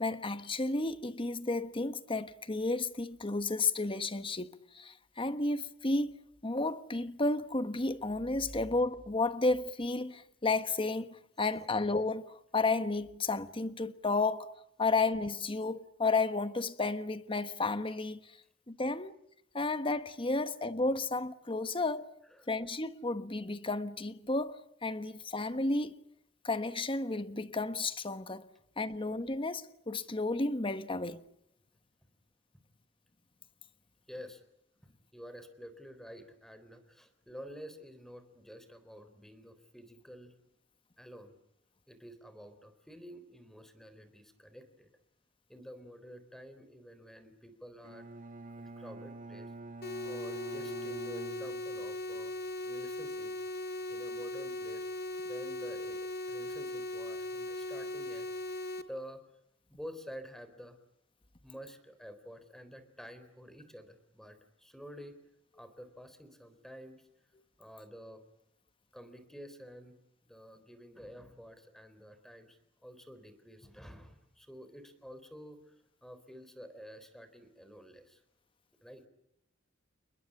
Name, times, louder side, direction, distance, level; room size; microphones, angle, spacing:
voice 1, 0.0-6.2 6.4-14.5 14.8-18.2 18.7-19.1 19.5-22.1 22.5-26.0 26.4-28.5 28.8-31.2, left 3 dB, 25° left, 1.3 m, -32 dB
voice 2, 34.1-34.4 35.1-40.4 41.0-41.4 41.9-44.9 45.5-48.1 48.6-49.5 50.0-52.4 52.6-53.3 53.9-54.9 55.3-56.0 56.3-58.4 58.9-59.2 59.7-60.8 61.4-65.2 65.5-67.1 67.6-68.2 68.9-78.2 78.8-79.0, equal, ahead, 3.8 m, -50 dB
Bowed string instrument, 47.8-52.0, right 2 dB, 45° right, 2.0 m, -47 dB
sound 1, 49.8-58.8, left 1 dB, 55° left, 1.9 m, -39 dB
29.5 x 21.5 x 8.6 m
head